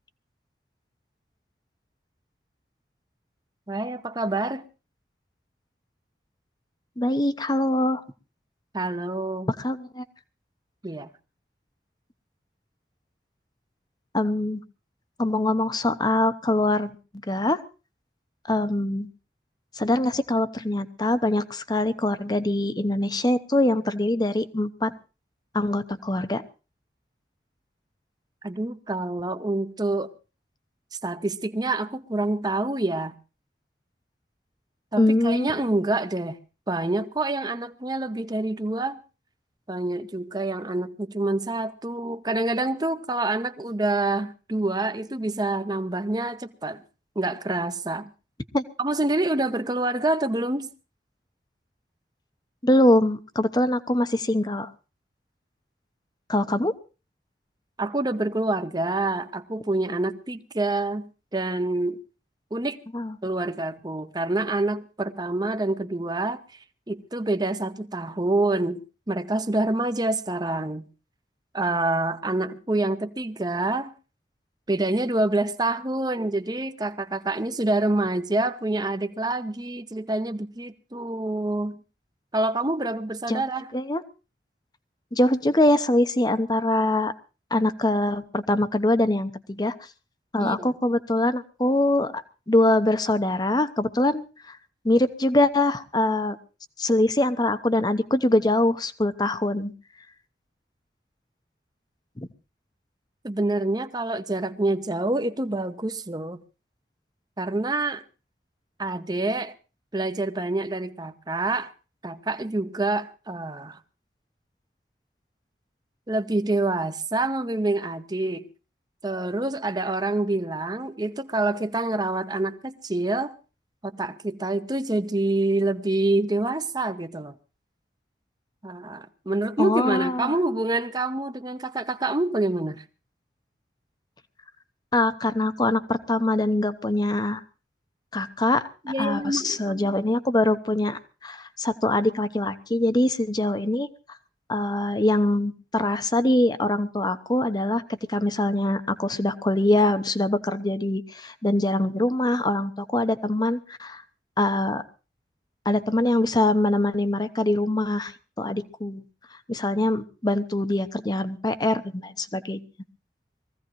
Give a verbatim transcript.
Hai, apa kabar? Baik, halo. Halo. Apa kabar? Iya. Um, ngomong-ngomong soal keluarga, um, sadar nggak sih kalau ternyata banyak sekali keluarga di Indonesia itu yang terdiri dari empat anggota keluarga? Aduh, kalau untuk statistiknya aku kurang tahu ya. Tapi hmm. kayaknya enggak deh. Banyak kok yang anaknya lebih dari dua. Banyak juga yang anaknya cuma satu. Kadang-kadang tuh kalau anak udah dua itu bisa nambahnya cepat. Nggak kerasa. Kamu sendiri udah berkeluarga atau belum? Belum. Kebetulan aku masih single. Kalau kamu? Aku udah berkeluarga. Aku punya anak tiga. Dan unik oh. keluargaku. Karena anak pertama dan kedua itu beda satu tahun. Mereka sudah remaja sekarang. Uh, anakku yang ketiga bedanya dua belas tahun. Jadi kakak-kakaknya sudah remaja, punya adik lagi. Ceritanya begitu. Kalau kamu berapa bersaudara? Jauh juga ya, Jauh juga ya selisih antara anak ke pertama, kedua, dan yang ketiga. Kalau iya. aku kebetulan aku dua bersaudara. Kebetulan mirip juga. Uh, selisih antara aku dan adikku juga jauh, sepuluh tahun. Sebenarnya kalau jaraknya jauh itu bagus loh. Karena adik belajar banyak dari kakak, kakak juga uh, lebih dewasa membimbing adik. Terus ada orang bilang itu kalau kita ngerawat anak kecil, otak kita itu jadi lebih dewasa gitu loh. Uh, menurutmu oh. gimana? Kamu hubungan kamu dengan kakak-kakakmu bagaimana? Uh, karena aku anak pertama dan nggak punya kakak, yeah. uh, sejauh ini aku baru punya satu adik laki-laki. Jadi sejauh ini uh, yang terasa di orang tua aku adalah ketika misalnya aku sudah kuliah, sudah bekerja di dan jarang di rumah, orang tua aku ada teman, uh, ada teman yang bisa menemani mereka di rumah, itu adikku. Misalnya bantu dia kerjaan P R dan lain sebagainya.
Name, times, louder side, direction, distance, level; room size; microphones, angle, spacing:
voice 1, 3.7-4.6 8.7-9.5 10.8-11.1 28.4-30.1 31.0-33.1 34.9-36.4 36.7-39.0 39.7-46.8 47.2-48.1 48.8-50.7 57.8-61.1 61.3-62.0 62.5-62.8 63.2-66.4 66.9-68.8 69.1-70.8 71.5-73.9 74.7-81.8 82.3-83.7 90.4-90.7 103.2-106.4 107.4-108.0 108.8-109.5 109.9-111.7 112.0-113.8 116.1-118.4 119.0-123.3 123.8-127.3 128.6-132.8 138.9-139.9, right 2 dB, 25° right, 0.9 m, -27 dB
voice 2, 7.0-8.0 9.5-10.0 14.1-14.6 15.2-17.0 17.3-17.6 18.5-19.1 19.7-24.9 25.5-26.4 35.0-35.5 48.5-48.6 52.6-54.7 56.3-56.7 62.9-63.2 83.3-83.4 83.7-84.0 85.1-87.1 87.5-89.8 90.3-94.6 94.8-96.4 96.8-99.7 102.2-102.3 129.6-130.3 134.9-137.4 138.1-138.7 139.0-143.9 144.5-154.0 154.4-154.8 155.6-159.0 159.3-162.6, left 1 dB, 25° left, 0.9 m, -23 dB
22.5 x 15.5 x 3.1 m
head